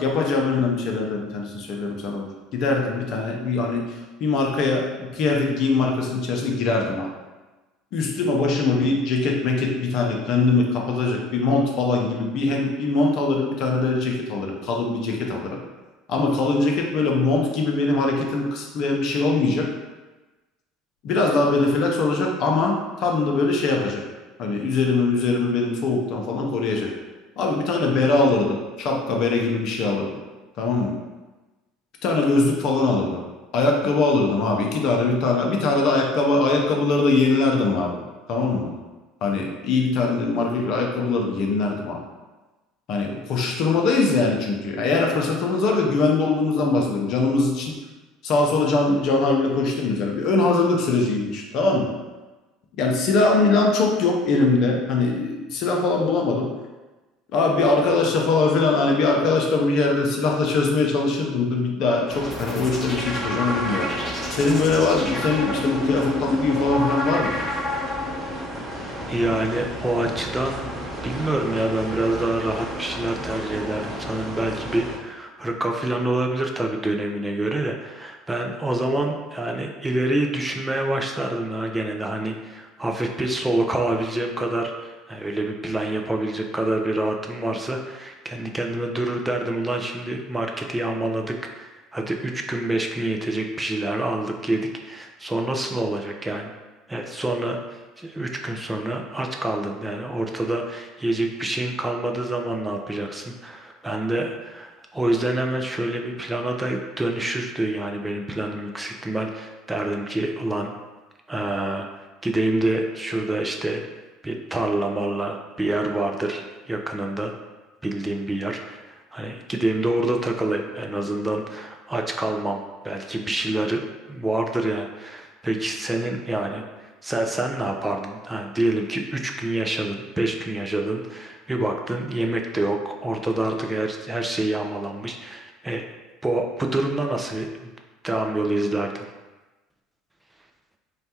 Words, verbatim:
Yapacağım şeylerden bir tanesini söylüyorum sana. Giderdim bir tane bir hani bir markaya kıyafet giyim markasının içerisine girerdim abi. Üstüme başıma bir ceket meket bir tane kendimi kapatacak bir mont falan gibi bir hem bir mont alırım bir tane de ceket alırım. Kalın bir ceket alırım. Ama kalın ceket böyle mont gibi benim hareketimi kısıtlayan bir şey olmayacak. Biraz daha böyle flex olacak ama tam da böyle şey yapacak. Hani üzerimi üzerimi benim soğuktan falan koruyacak. Abi bir tane bere alırdım. Şapka, bere gibi bir şey alırdım. Tamam mı? Bir tane gözlük falan alırdım. Ayakkabı alırdım abi. İki tane, bir tane. Bir tane de ayakkabı, ayakkabıları da yenilerdim abi. Tamam mı? Hani iyi bir tane marka bir ayakkabıları da yenilerdim abi. Hani koşuşturmadayız yani çünkü. Eğer fırsatımız var ve güvende olduğumuzdan bahsediyorum. Canımız için sağa sola can, can abiyle koştuğumuz yani. Bir ön hazırlık süreci gibi düşün. Tamam mı? Yani silah milah çok yok elimde. Hani silah falan bulamadım. Abi bir arkadaşla falan filan hani bir arkadaşla bir yerde silahla çözmeye çalışırdım da bir daha çok hani o işte bir şey kazanamıyorum. Senin böyle var mı? Senin işte bu kıyafet takıyı falan filan var mı? Yani o açıdan bilmiyorum ya, ben biraz daha rahat bir şeyler tercih ederdim. Sanırım belki bir hırka falan olabilir tabii dönemine göre de. Ben o zaman yani ileriyi düşünmeye başlardım ya gene de hani hafif bir soluk alabileceğim kadar yani öyle bir plan yapabilecek kadar bir rahatım varsa kendi kendime durur derdim. Ulan şimdi marketi yağmaladık. Hadi üç gün beş gün yetecek bir şeyler aldık yedik. Sonrası ne olacak yani? Evet, sonra üç gün sonra aç kaldın. Yani ortada yiyecek bir şeyin kalmadığı zaman ne yapacaksın? Ben de o yüzden hemen şöyle bir plana da dönüşürdü yani benim planım yüksekti. Ben derdim ki ulan ee, gideyim de şurada işte bir tarla marla bir yer vardır yakınında bildiğim bir yer. Hani gideyim de orada takılayım. En azından aç kalmam. Belki bir şeyleri vardır yani. Peki senin yani sen sen ne yapardın? Yani diyelim ki üç gün yaşadın, beş gün yaşadın. Bir baktın yemek de yok. Ortada artık her, her şey yağmalanmış. E, bu, bu durumda nasıl bir devam yolu izlerdin?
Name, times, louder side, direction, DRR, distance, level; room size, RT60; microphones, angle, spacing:
voice 1, 0.0-7.1 7.9-15.6 16.1-19.7 21.0-24.0 24.4-26.9 27.4-30.1 30.6-31.0 32.0-33.2 33.5-38.0 38.3-38.7 39.2-42.0 42.9-47.8 48.2-51.9 52.8-56.5 57.3-63.9 64.3-67.4, left 3 dB, 55° left, 1 dB, 0.5 m, -22 dB
sound 1, 62.1-75.0, equal, 35° right, 0.8 m, -33 dB
sound 2, 62.2-68.4, left 2 dB, 20° left, 0.8 m, -28 dB
voice 2, 69.1-70.6 71.0-96.5 96.9-97.6 98.0-110.7 111.3-111.9 112.2-113.8 114.2-117.3 117.8-123.8 124.1-135.8 136.2-137.7 138.0-139.1, right 1 dB, 15° right, 2 dB, 0.4 m, -27 dB
3.1 x 2.2 x 2.8 m, 1.2 s
hypercardioid pair, 65°, 0 cm